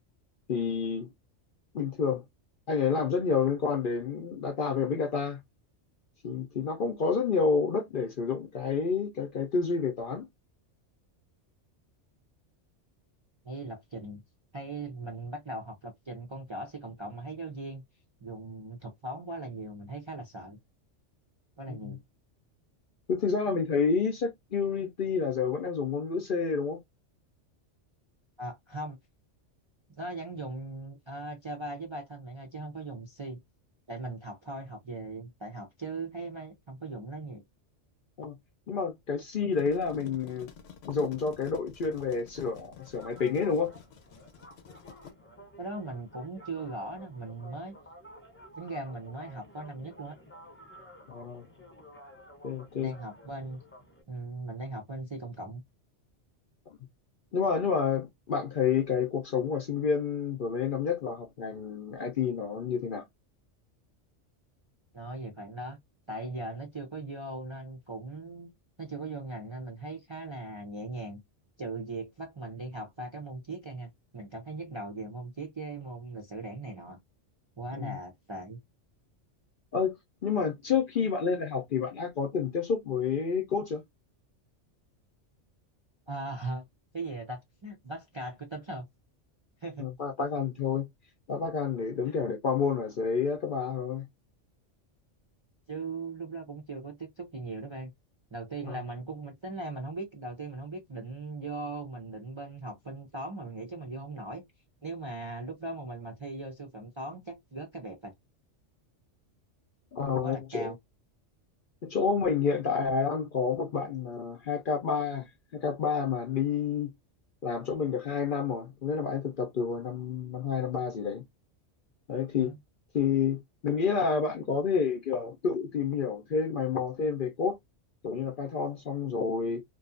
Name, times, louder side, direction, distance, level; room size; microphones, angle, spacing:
voice 1, 0.5-1.1 1.7-2.2 2.7-5.4 6.2-10.3 21.7-22.0 23.1-26.8 38.2-38.4 38.7-40.5 40.9-43.7 51.1-51.5 52.4-52.9 56.7-56.8 57.3-63.0 77.8-78.0 79.7-80.0 80.2-83.8 89.8-90.9 91.3-94.1 98.7-98.8 109.9-110.7 111.8-116.9 117.4-121.2 122.1-122.5 122.9-127.6 128.0-129.6, left 5 dB, 55° left, 0.6 m, -29 dB
voice 2, 13.4-14.2 14.5-17.8 18.2-20.6 21.6-22.0 28.4-29.0 29.9-33.4 33.9-37.4 45.6-47.7 48.6-50.2 52.8-53.6 54.1-55.6 64.9-65.8 66.1-68.5 68.8-71.2 71.6-77.0 77.6-78.6 86.1-86.6 86.9-88.9 89.6-89.9 95.7-97.9 98.3-104.4 104.8-108.1 110.2-110.8 122.4-122.6, right 2 dB, 35° right, 0.4 m, -39 dB
sound 1, 39.3-45.1, left 7 dB, 85° left, 1.1 m, -50 dB
sound 2, 42.8-54.0, equal, 15° left, 0.5 m, -52 dB
2.6 x 2.3 x 2.4 m
omnidirectional pair, 1.3 m